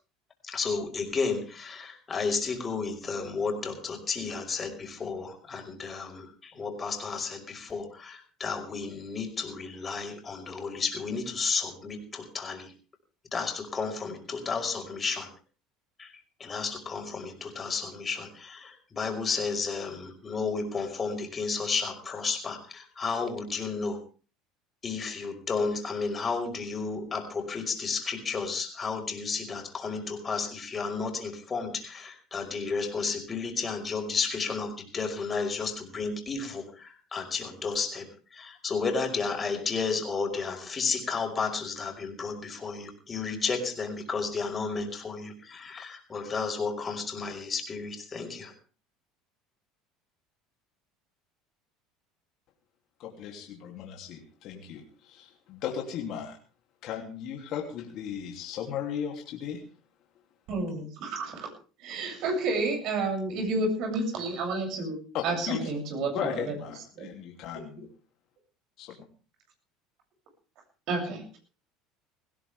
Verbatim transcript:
So again, I still go with um, what Doctor T had said before, and um, what Pastor has said before, that we need to rely on the Holy Spirit. We need to submit totally. It has to come from a total submission. It has to come from a total submission. Bible says, um, no weapon formed against us shall prosper. How would you know if you don't? I mean, how do you appropriate the scriptures? How do you see that coming to pass if you are not informed that the responsibility and job description of the devil now is just to bring evil at your doorstep? So whether they are ideas or they are physical battles that have been brought before you, you reject them because they are not meant for you. Well, that's what comes to my spirit. Thank you. God bless you, Brother Manasseh. Thank you. Doctor Tima, can you help with the summary of today? Hmm. Okay, um, if you would permit me, I wanted to oh, add something to what you said. Then you can. So. Okay.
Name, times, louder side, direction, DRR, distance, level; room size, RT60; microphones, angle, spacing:
voice 1, 0.4-12.7 13.3-15.3 16.0-16.1 16.4-24.0 24.8-48.5, left 4 dB, 30° left, 4 dB, 5.2 m, -32 dB
voice 2, 53.0-56.4 56.8-59.6 65.1-65.6 66.1-67.9 68.8-69.0, left 8 dB, 60° left, 1 dB, 3.0 m, -36 dB
voice 3, 60.5-61.5 61.8-66.5 67.0-67.1 70.9-71.4, right 2 dB, 60° right, 3 dB, 7.7 m, -30 dB
19.0 x 16.0 x 3.6 m, 0.37 s
supercardioid pair, 90°, 0 cm